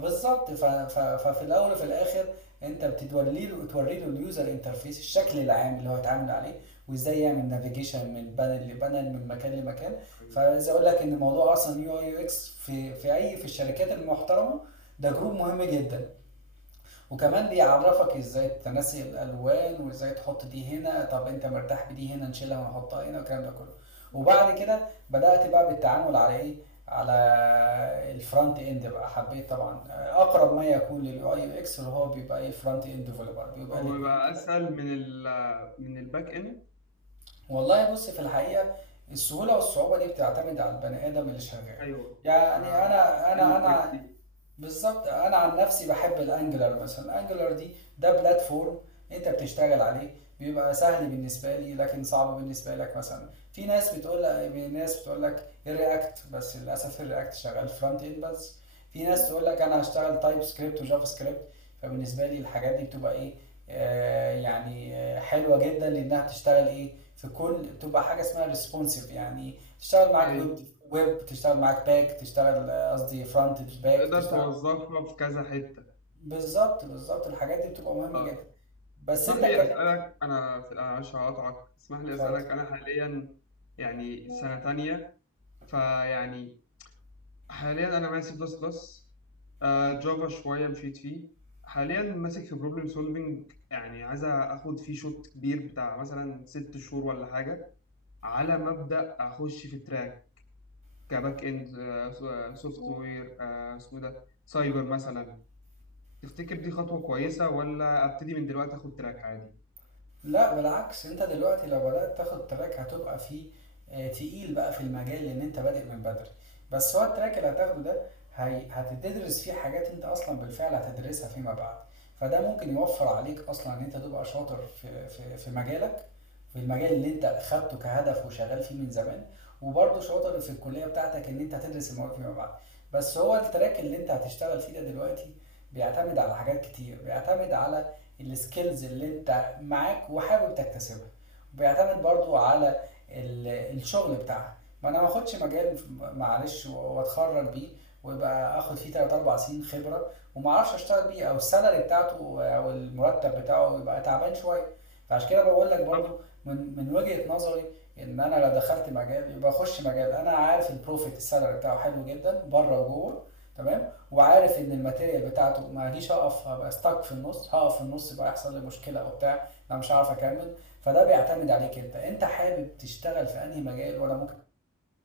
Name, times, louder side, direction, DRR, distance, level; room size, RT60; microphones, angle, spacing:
voice 1, 0.0-2.3 2.6-6.6 6.9-9.9 10.3-14.6 15.0-16.1 16.8-26.6 26.9-33.9 37.5-38.7 39.1-41.8 42.2-43.9 44.6-48.8 49.1-50.1 50.4-53.3 53.5-55.4 55.7-58.5 58.9-61.4 61.8-63.3 63.7-66.9 67.2-69.5 69.8-70.5 70.9-74.0 74.3-74.4 76.2-78.3 79.0-79.5 82.2-82.3 110.2-113.5 113.9-116.2 116.7-118.0 118.3-121.7 122.2-125.9 126.5-129.3 129.6-132.5 132.9-135.2 135.7-137.8 138.2-141.0 141.5-144.5 144.8-147.7 148.0-150.0 150.3-154.7 155.1-156.0 156.5-157.7 158.0-163.2 163.6-169.4 169.7-170.5 170.8-174.3, right 2 dB, 35° right, 0 dB, 7.2 m, -27 dB
voice 2, 33.7-36.6 41.8-42.1 42.5-42.9 43.3-44.0 59.1-59.3 70.2-70.5 73.9-75.6 78.1-78.3 79.3-81.6 81.9-83.2 83.8-85.0 85.7-86.5 87.5-89.0 89.6-91.2 91.6-93.4 93.7-97.6 98.2-100.1 101.1-104.1 104.5-105.3 106.2-109.4 155.9-156.0, left 3 dB, 65° left, 4 dB, 3.0 m, -31 dB
19.5 x 14.0 x 3.4 m, 0.34 s
head